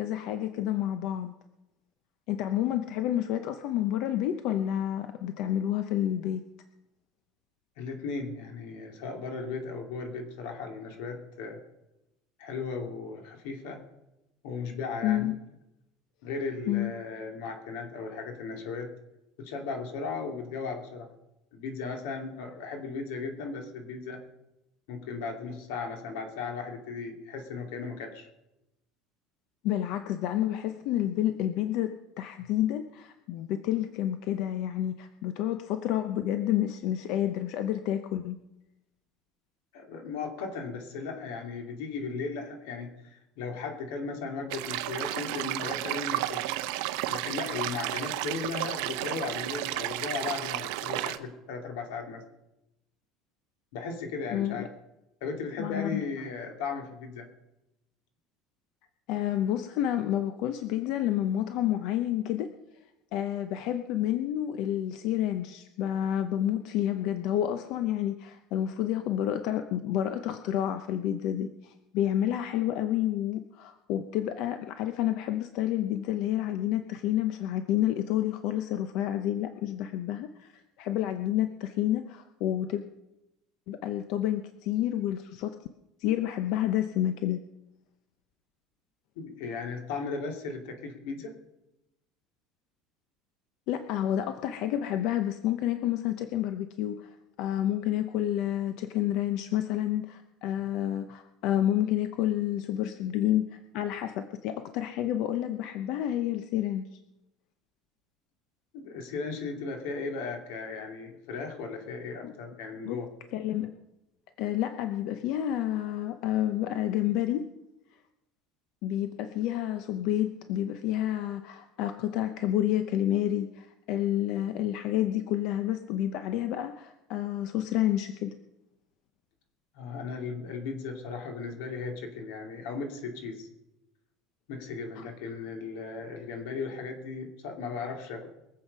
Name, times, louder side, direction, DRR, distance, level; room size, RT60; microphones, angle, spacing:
voice 1, 0.0-1.3 2.3-6.4 15.0-15.3 16.7-16.9 29.6-31.9 32.2-38.4 54.3-54.7 55.6-56.0 59.1-62.5 63.1-82.8 83.7-85.5 86.0-87.4 93.7-106.8 112.2-112.3 112.8-113.0 113.3-113.8 114.4-117.5 118.8-128.3 135.0-135.1, left 12 dB, 55° left, 9 dB, 0.7 m, -29 dB
voice 2, 7.8-11.6 12.4-13.8 14.4-15.3 16.2-18.9 19.4-21.1 21.5-24.2 24.9-28.3 39.7-46.6 47.1-52.2 53.7-54.7 55.2-57.3 89.2-91.3 108.7-113.1 129.7-133.5 134.5-138.3, left 4 dB, 85° left, 4 dB, 2.7 m, -36 dB
sound 1, 44.5-51.2, right 15 dB, 70° right, 0.8 m, -32 dB
22.5 x 7.8 x 5.5 m, 0.94 s
cardioid pair, 170°, 0 cm